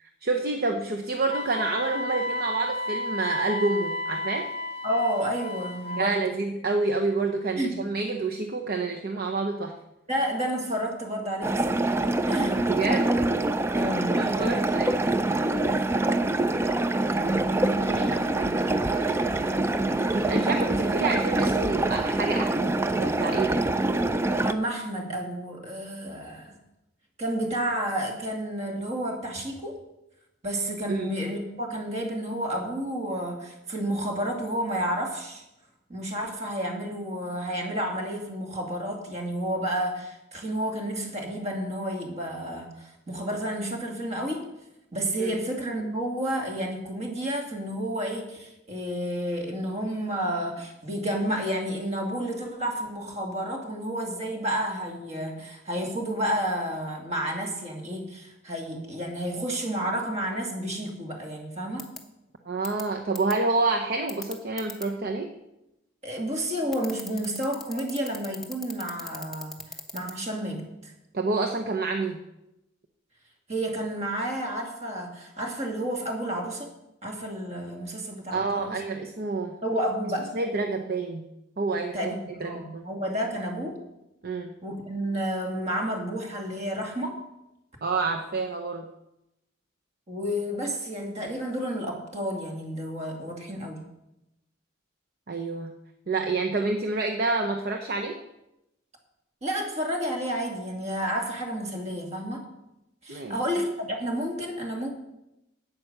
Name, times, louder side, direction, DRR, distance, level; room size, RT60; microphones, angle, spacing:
voice 1, 0.0-4.5 6.0-9.7 12.7-13.1 13.7-15.7 16.5-16.6 17.0-19.5 19.9-23.7 30.9-31.1 45.2-45.4 62.5-65.3 71.1-72.2 78.3-79.6 80.3-81.3 81.6-82.1 82.4-82.9 84.2-84.5 87.8-88.9 95.3-95.7 96.1-98.2 103.1-103.4, right 3 dB, 50° right, 3 dB, 0.8 m, -29 dB
Wind instrument woodwind instrument, 1.3-6.1, left 1 dB, 30° left, 0.9 m, -32 dB
voice 2, 4.8-6.2 7.6-7.8 10.1-11.8 12.3-12.7 13.7-14.2 24.4-26.5 27.2-29.8 30.4-35.4 35.9-44.4 44.9-61.8 66.0-69.6 69.9-70.9 73.5-76.7 77.0-78.8 79.6-80.3 81.9-83.8 84.6-87.2 90.1-93.8 99.4-102.4 103.0-104.9, equal, 35° right, 1 dB, 2.2 m, -30 dB
sound 1, 11.4-24.5, right 2 dB, 15° right, 0.4 m, -25 dB
sound 2, 61.8-62.0 62.6-62.8 63.1-63.3 64.1-64.8 66.7-70.1, left 3 dB, ahead, 1.1 m, -37 dB
9.1 x 8.5 x 6.5 m, 0.89 s
head